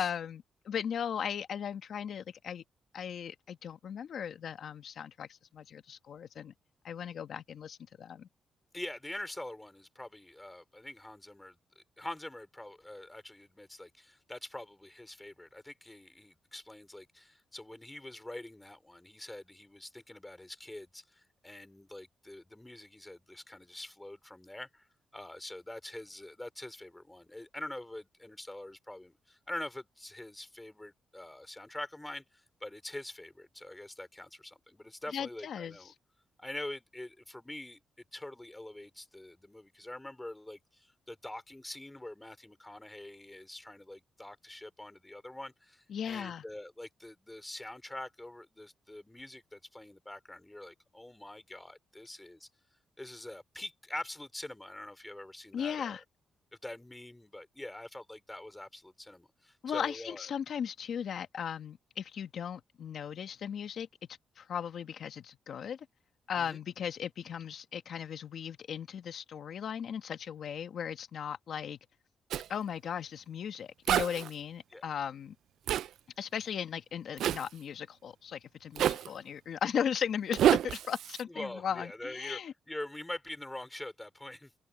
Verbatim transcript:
Um, but no, I and I'm trying to like I I I don't remember the um soundtracks as much or the scores, and I want to go back and listen to them. Yeah, the Interstellar one is probably. Uh, I think Hans Zimmer. Hans Zimmer probably uh, actually admits like that's probably his favorite. I think he, he explains like so when he was writing that one, he said he was thinking about his kids, and like the the music he said just kind of just flowed from there. Uh, so that's his uh, that's his favorite one. I, I don't know if it, Interstellar is probably. I don't know if it's his favorite uh, soundtrack of mine, but it's his favorite. So I guess that counts for something. But it's definitely That like I know. does. I know it, it for me it totally elevates the the movie because I remember like the docking scene where Matthew McConaughey is trying to like dock the ship onto the other one, and Yeah. uh, like the the soundtrack over the the music that's playing in the background, you're like, oh my god, this is this is a peak absolute cinema. I don't know if you've ever seen that uh, Yeah. if that meme, but yeah, I felt like that was absolute cinema. Well, I So think uh, sometimes too that um, if you don't notice the music, it's probably because it's good. mhm, Um, because it becomes it kind of is weaved into the storyline and in such a way where it's not like, oh my gosh, this music. You know what I mean? yeah, Um, yeah, especially in like in like not musicals. Like if it's a musical and you're, you're not noticing the music, there's probably something well, wrong. yeah, there, you're you're you might be in the wrong show at that point.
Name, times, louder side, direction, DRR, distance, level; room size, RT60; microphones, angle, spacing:
voice 1, 0.0-2.6 2.9-6.5 6.8-8.3 35.1-35.9 45.9-46.4 55.5-56.0 59.6-63.9 64.4-65.9 66.3-71.8 72.5-75.4 76.2-82.5, left 8 dB, 65° left, 1.8 m, -37 dB
voice 2, 8.7-24.9 25.1-32.2 32.6-35.9 36.4-37.8 38.1-52.5 53.0-56.0 56.6-60.2 66.4-66.6 74.7-74.8 81.3-82.4 82.7-84.5, left 1 dB, 10° left, 4.8 m, -45 dB
Zipper (clothing), 72.3-72.5 73.9-74.3 75.7-75.9 77.2-77.5 78.8-79.1 80.3-81.2, right 11 dB, 80° right, 0.4 m, -27 dB
open air
cardioid pair, 85°, 0 cm